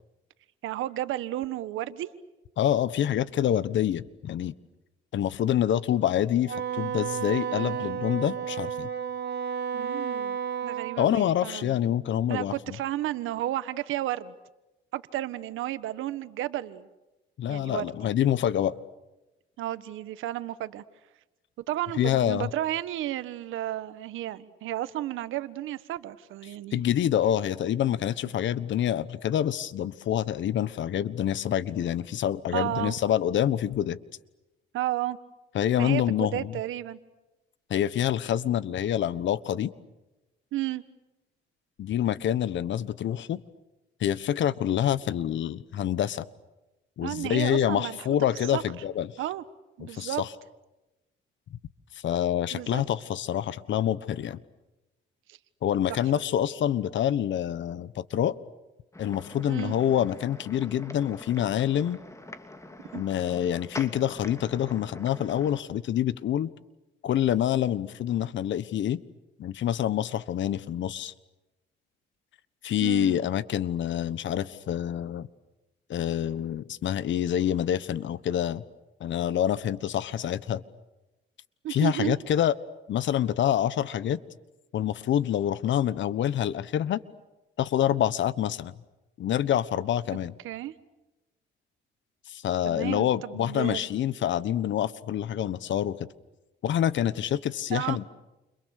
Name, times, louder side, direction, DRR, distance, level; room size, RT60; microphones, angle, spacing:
voice 1, 0.6-2.1 9.7-10.4 10.6-11.8 12.3-14.3 14.9-16.9 17.5-18.1 19.6-20.8 21.6-26.8 32.5-32.9 34.7-35.2 35.8-37.0 40.5-40.8 47.0-48.0 48.5-48.6 49.2-49.4 49.8-50.2 52.5-52.8 55.3-55.4 55.9-56.2 59.5-59.8 62.9-63.0 72.8-73.2 81.6-82.2 90.4-90.7 92.6-93.8 97.7-98.0, right 14 dB, 85° right, 14 dB, 1.4 m, -32 dB
voice 2, 2.6-4.5 5.1-8.9 11.0-12.8 17.4-18.8 22.0-22.5 26.7-34.0 35.5-36.5 37.7-39.7 41.8-43.4 44.0-46.3 47.0-49.1 49.8-50.3 51.5-51.6 52.0-54.4 55.6-58.4 59.0-62.0 62.9-66.5 67.0-69.0 69.4-71.1 72.6-75.3 75.9-78.6 79.0-80.6 81.7-82.5 82.9-84.2 84.7-87.0 87.6-88.7 89.2-90.3 92.3-96.1 96.6-98.1, left 10 dB, 70° left, 17 dB, 1.3 m, -27 dB
Wind instrument woodwind instrument, 6.5-11.0, right 8 dB, 60° right, 2.1 m, -32 dB
sound 1, 58.9-65.6, left 2 dB, 15° left, 2.7 m, -44 dB
29.5 x 29.5 x 6.7 m, 1.0 s
cardioid pair, 90°, 20 cm